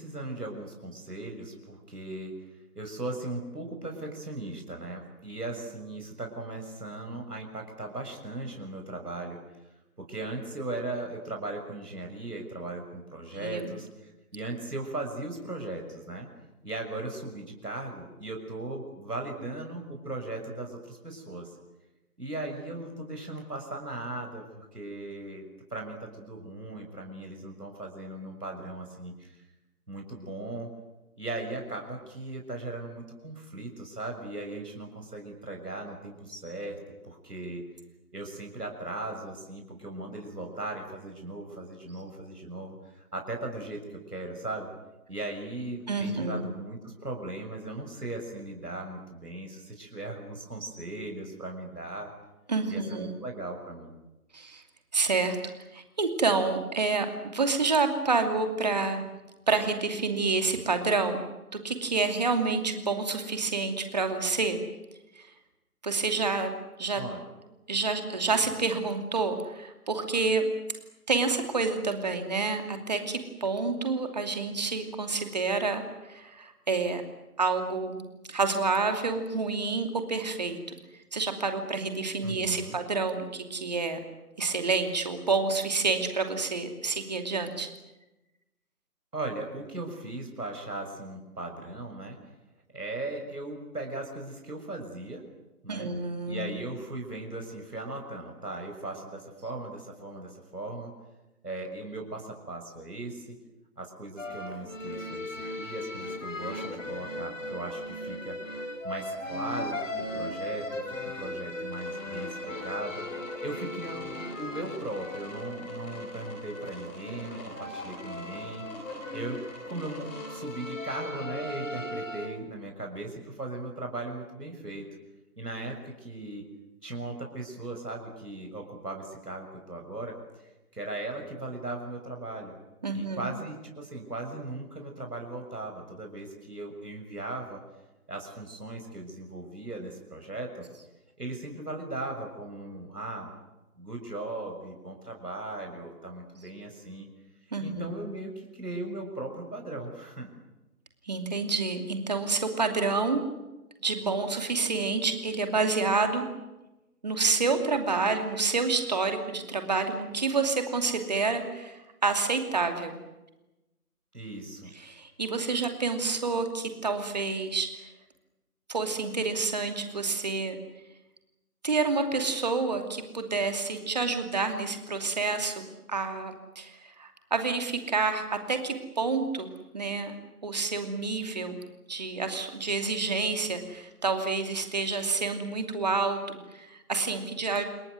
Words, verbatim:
Precisando de alguns conselhos, porque eu sou assim um pouco perfeccionista, né? E assim, isso está começando a impactar bastante no meu trabalho, porque antes eu era, eu trabalho com engenharia e trabalho com projetos, e antes eu fazia os projetos, né? E agora eu subi de cargo e eu estou validando o projeto das outras pessoas. E aí eu não estou deixando passar nada, porque para mim tá tudo ruim, para mim eles não estão fazendo num padrão assim muito bom. E aí acaba que tá gerando muito conflito, sabe? E aí a gente não consegue entregar no tempo certo, porque eu sempre atraso, assim, porque eu mando eles voltarem, fazer de novo, fazer de novo, fazer de novo, até tá do jeito que eu quero, sabe? E aí tem gerado Uhum. muitos problemas, eu não sei, assim, lidar muito bem. Se você tiver alguns conselhos para me dar, ia ser muito Uhum. legal para mim. Certo. Então, eh, você já parou para para redefinir esse padrão do que que é realmente bom o suficiente para você? Você já já Olha, já já se perguntou? Porque tem essa coisa também, né, até que ponto a gente considera, eh, algo razoável, ruim ou perfeito? Você já parou para redefinir esse uhum. padrão do que que é excelente ou bom o suficiente para você seguir adiante? Olha, o que eu fiz para achar, assim, um padrão, né, é eu pegar as coisas que eu fazia, né, e aí eu Hum, fui vendo, assim, fui anotando, tá, eu faço dessa forma, dessa forma, dessa forma, eh, e o meu passo a passo é esse, as coisas que eu não esqueço é esse aqui, as coisas que eu gosto de colocar, porque eu acho que fica mais claro o projeto, fica um projeto mais bem explicado. Eu fui criando o meu próprio, eu não não perguntei para ninguém, não compartilhei com ninguém. Eu, como eu subi de cargo, né, eu interpretei na minha cabeça que fui fazer meu trabalho muito bem feito. E na época que tinha uma outra pessoa, sabe, que ocupava esse cargo que eu tô agora, que era ela que validava o meu trabalho. E quase, uhum, tipo assim, quase nunca meu trabalho voltava. Toda vez que eu, eu enviava as funções que eu desenvolvia nesse projeto, ele sempre validava como, ah, good job, bom trabalho, tá muito bem assim. Então eu uhum. meio que criei o meu próprio padrão. Entendi. Então o seu padrão de bom o suficiente, ele é baseado no seu trabalho, no seu histórico de trabalho, no que você considera aceitável. Isso. E você já pensou que talvez fosse interessante você ter uma pessoa que pudesse te ajudar nesse processo a a verificar até que ponto, né, o seu nível de assu de exigência talvez esteja sendo muito alto, assim, pedir a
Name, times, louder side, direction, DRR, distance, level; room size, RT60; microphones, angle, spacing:
voice 1, 0.0-2.4 2.7-9.4 10.0-16.3 16.6-21.6 22.2-25.4 25.7-29.4 29.9-30.7 31.2-37.7 38.1-44.7 45.1-52.1 52.7-53.9 67.0-67.2 82.2-82.8 89.1-92.2 92.7-95.2 95.6-95.9 96.3-100.9 101.4-103.4 103.8-108.4 108.8-113.0 113.4-118.6 119.1-124.9 125.4-126.5 126.8-132.5 132.9-137.6 138.1-140.7 141.2-143.3 143.8-147.1 147.6-150.3 164.1-164.7, right 2 dB, 90° right, 2 dB, 6.8 m, -38 dB
voice 2, 13.3-13.7 45.9-46.5 52.5-53.1 54.3-54.6 54.9-55.4 55.7-57.1 57.3-59.0 59.5-61.2 61.5-64.6 65.2-65.3 65.8-66.5 66.8-67.0 67.7-70.5 71.1-77.0 77.4-78.0 78.3-80.6 81.1-84.0 84.4-87.7 95.7-96.5 132.8-133.3 147.5-147.9 151.1-153.2 153.8-156.2 157.0-163.0 164.8-167.7 168.7-170.6 171.6-179.5 179.7-180.1 180.4-181.6 181.9-187.6, right 4 dB, 25° right, 6 dB, 2.7 m, -28 dB
sound 1, 104.2-122.3, left 1 dB, 55° left, 7.2 m, -38 dB
sound 2, 111.7-120.8, left 2 dB, 5° left, 3.0 m, -47 dB
28.5 x 19.0 x 9.5 m, 1.0 s
figure-of-eight pair, 170°, 46 cm